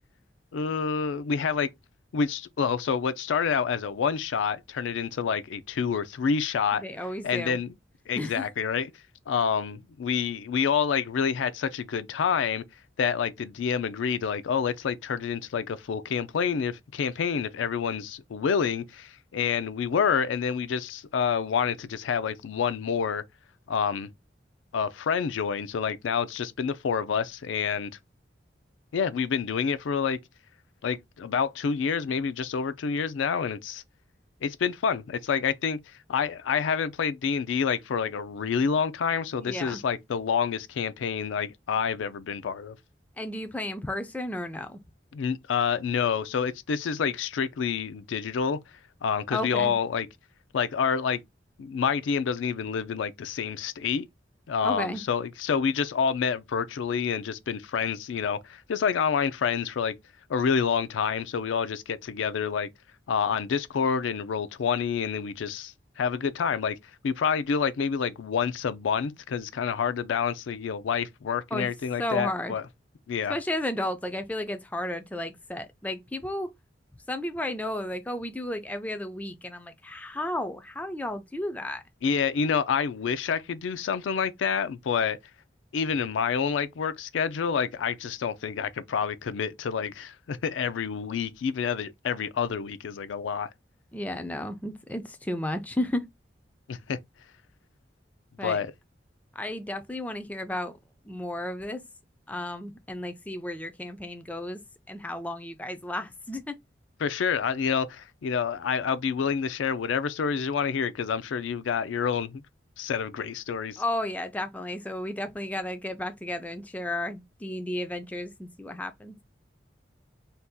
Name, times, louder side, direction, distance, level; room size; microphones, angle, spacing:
voice 1, 0.5-1.7 2.1-6.8 7.2-7.7 8.1-8.9 9.3-12.6 13.0-23.2 23.7-24.1 24.7-27.9 28.9-30.2 30.8-33.8 34.4-35.8 36.1-42.8 45.1-48.6 49.0-50.1 50.5-51.2 51.6-54.1 54.5-59.9 60.3-62.7 63.1-66.8 67.0-72.6 73.1-73.3 82.0-85.2 85.7-93.5 96.7-97.0 98.4-98.7 107.0-112.4 112.8-113.8, left 6 dB, 90° left, 0.4 m, -28 dB
voice 2, 6.8-7.6 8.2-8.5 39.4-39.8 43.2-44.8 49.3-49.7 54.6-55.0 71.5-71.7 72.0-72.5 73.3-76.5 77.1-81.8 93.9-96.1 98.4-98.6 99.4-100.7 101.0-101.8 102.3-104.6 104.9-106.5 113.8-119.2, left 1 dB, 10° left, 0.3 m, -33 dB
2.7 x 2.3 x 3.5 m
head